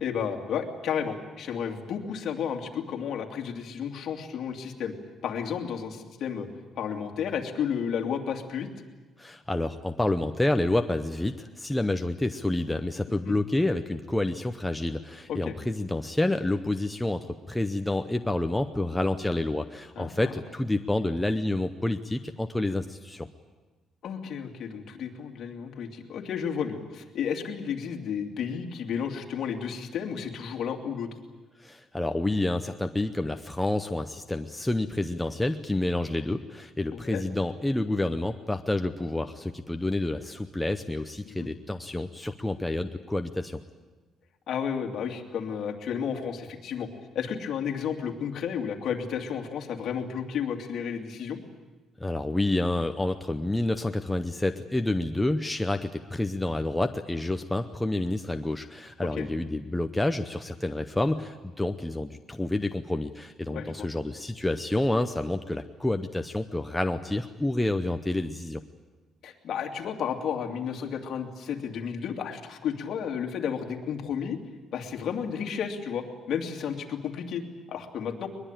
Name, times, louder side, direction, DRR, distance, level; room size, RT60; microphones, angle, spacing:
voice 1, 0.0-4.9 5.2-6.5 6.8-8.7 13.1-13.4 15.3-15.5 19.9-20.3 24.0-31.1 36.9-37.2 41.2-41.5 44.5-46.9 47.1-51.4 59.0-59.3 63.5-63.9 69.2-74.4 74.7-78.3, left 7 dB, 55° left, 2 dB, 2.6 m, -32 dB
voice 2, 9.2-23.3 31.6-43.6 52.0-68.6, left 2 dB, 5° left, 6 dB, 0.7 m, -29 dB
21.5 x 21.5 x 9.1 m, 1.2 s
cardioid pair, 160°, 0 cm